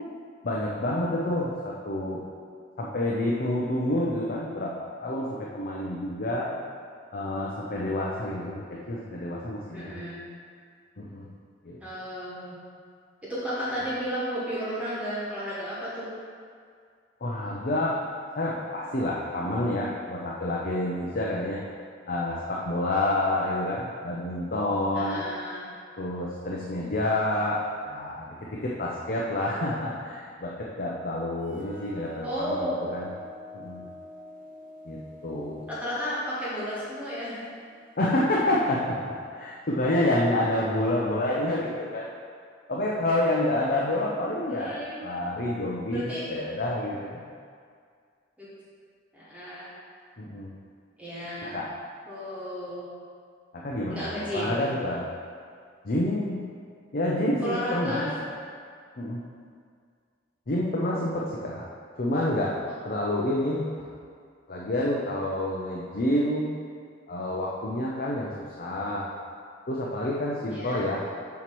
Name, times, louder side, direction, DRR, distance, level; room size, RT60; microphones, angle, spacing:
voice 1, 0.4-2.2 2.8-6.5 7.1-10.1 11.0-11.3 11.6-11.8 17.2-18.0 18.4-21.6 22.1-25.3 26.0-33.1 33.5-33.9 34.8-35.6 38.0-42.1 42.7-44.8 45.0-47.2 50.2-50.5 51.4-51.7 53.5-55.1 55.8-56.4 56.9-58.1 59.0-59.2 60.5-61.6 62.0-62.6 62.8-63.9 64.5-66.5 67.1-69.1 69.7-71.1, left 1 dB, 50° left, -4 dB, 0.7 m, -28 dB
voice 2, 9.7-10.2 11.8-12.6 13.3-16.1 24.9-25.7 32.2-32.8 35.7-37.3 44.5-45.0 45.9-46.4 48.4-48.5 49.1-49.7 51.0-51.5 52.1-52.9 53.9-54.6 57.4-58.2 62.7-62.8 70.5-71.0, equal, 5° right, -10 dB, 1.4 m, -33 dB
sound 1, 31.5-38.9, equal, 50° right, 0.8 m, -48 dB
7.1 x 3.1 x 6.0 m, 2.1 s
head